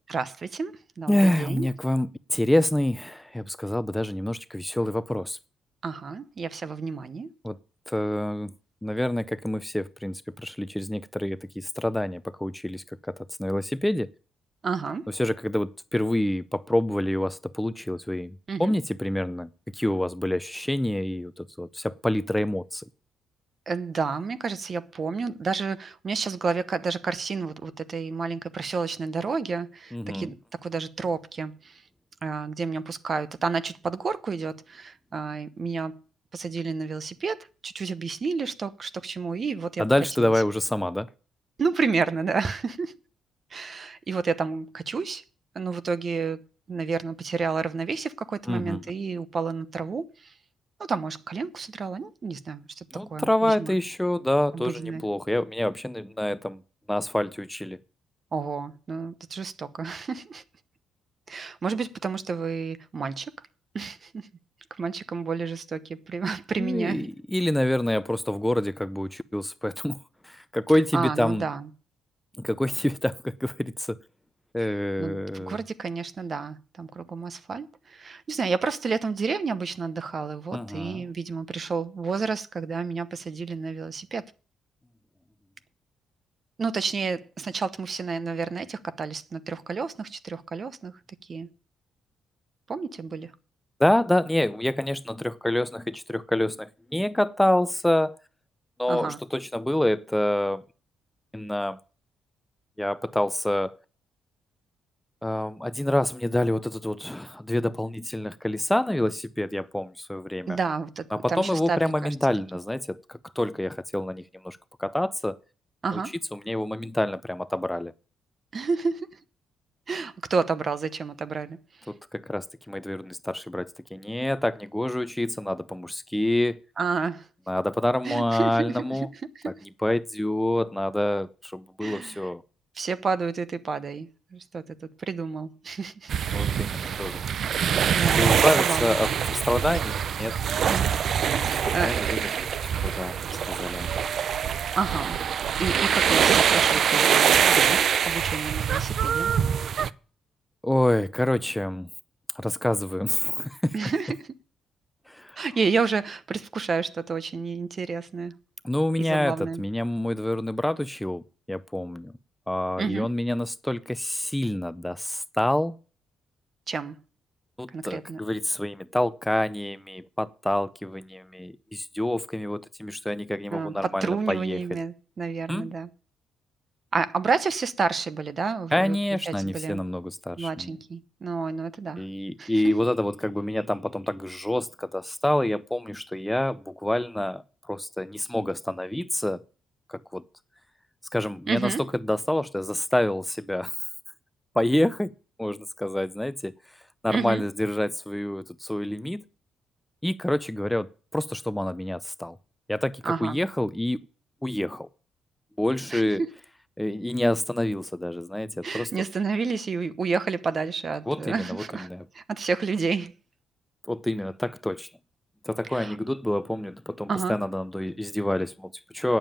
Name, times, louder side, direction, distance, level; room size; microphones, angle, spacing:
voice 1, 0.1-1.7 5.8-7.3 14.6-15.1 18.5-18.7 23.7-30.3 30.6-31.8 32.2-36.0 36.3-39.8 40.2-40.3 41.6-43.0 43.5-45.2 45.5-46.4 46.7-50.3 50.9-52.8 53.1-53.7 54.5-55.0 58.3-60.4 61.3-63.3 63.7-64.3 64.8-67.1 70.9-71.7 75.0-84.2 86.6-90.9 91.3-91.5 92.7-93.3 98.9-99.2 110.5-112.1 115.8-116.1 118.5-119.2 119.9-121.6 126.8-127.3 128.0-129.0 129.3-129.5 131.8-132.3 132.8-136.1 136.8-137.1 137.9-138.9 140.6-140.9 141.5-142.0 144.8-145.2 145.6-149.3 153.7-154.3 155.4-158.3 159.0-159.6 162.8-163.1 166.7-167.0 167.7-168.2 173.5-175.9 176.9-179.0 179.3-179.8 180.4-182.0 182.4-182.8 191.5-191.8 197.1-197.4 203.0-203.4 205.9-206.3 208.6-211.9 212.1-213.1 215.7-216.0 217.1-217.4, right 5 dB, 40° right, 0.9 m, -30 dB
voice 2, 1.1-5.4 7.4-7.6 7.9-8.5 8.8-14.1 15.1-22.8 29.9-30.4 39.8-41.1 48.5-48.8 52.9-56.6 56.9-57.8 66.6-70.0 70.2-71.4 72.4-74.0 74.5-75.6 80.5-81.0 93.8-98.2 98.8-100.6 101.3-101.8 102.8-103.8 105.2-110.6 111.1-115.4 115.9-116.0 116.3-117.9 121.9-126.6 127.5-129.1 129.5-129.6 129.8-132.4 136.3-137.2 137.9-140.4 141.5-142.5 142.8-143.2 143.4-143.9 150.6-151.9 152.3-153.7 155.1-155.4 158.6-161.2 161.5-162.1 162.5-165.8 167.6-174.6 175.5-175.7 178.7-180.8 182.0-189.4 189.9-190.2 191.1-191.7 192.0-193.8 194.6-195.1 195.4-196.5 197.0-199.2 200.0-202.4 202.7-204.0 204.4-204.9 205.6-206.2 206.8-208.9 211.1-212.0 213.9-214.9 215.5-219.2, left 1 dB, 5° left, 0.5 m, -27 dB
sound 1, 136.1-149.9, right 8 dB, 60° right, 0.5 m, -24 dB
9.1 x 7.1 x 9.0 m
cardioid pair, 90°, 0 cm